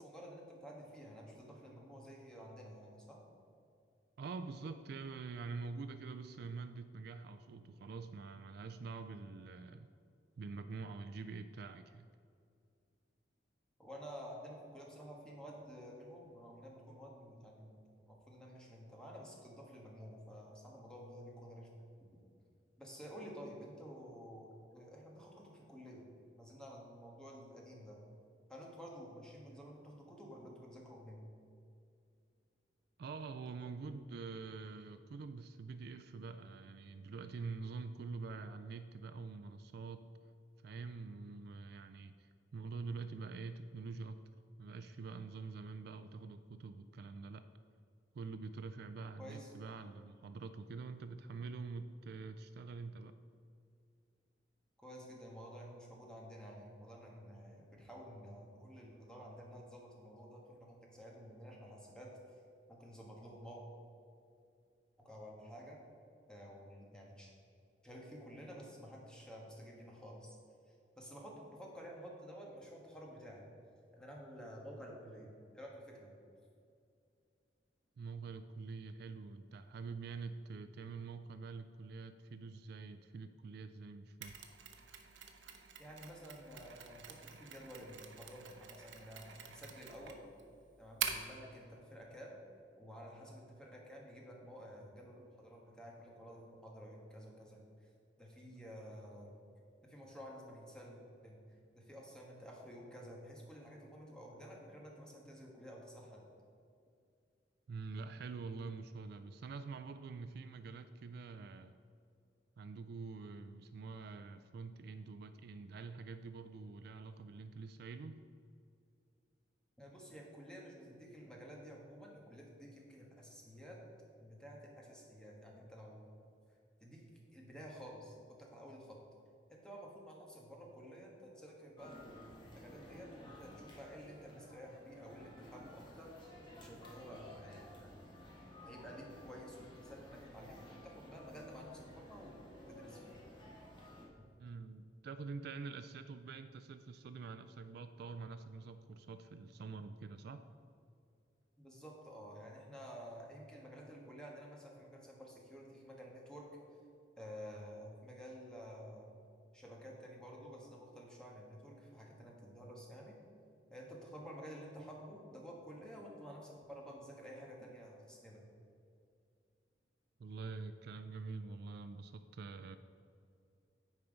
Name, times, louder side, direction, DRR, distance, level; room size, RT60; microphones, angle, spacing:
voice 1, 0.0-3.2 13.8-21.7 22.8-26.1 26.4-28.0 28.5-31.3 49.2-49.5 54.8-62.2 62.7-63.6 65.0-65.8 66.3-67.3 67.8-70.4 70.9-73.5 73.9-76.2 85.8-90.2 90.8-92.4 92.8-97.9 98.2-99.4 99.8-101.4 101.7-106.2 119.8-123.8 124.2-126.1 126.8-127.0 127.3-129.0 129.5-138.2 138.6-143.1 151.6-156.5 157.2-159.1 159.5-163.2 163.7-168.5, equal, 5° left, -2 dB, 1.4 m, -52 dB
voice 2, 4.2-9.9 10.4-12.1 33.0-40.0 40.6-44.2 44.6-47.5 48.1-53.2 78.0-84.3 107.7-111.7 112.6-118.3 144.4-150.4 170.2-172.8, right 4 dB, 60° right, 10 dB, 0.3 m, -46 dB
Mechanisms, 84.2-91.4, right 7 dB, 90° right, 0.7 m, -46 dB
sound 1, 131.8-144.1, left 1 dB, 25° left, 1.5 m, -55 dB
8.9 x 4.5 x 5.1 m, 2.4 s
head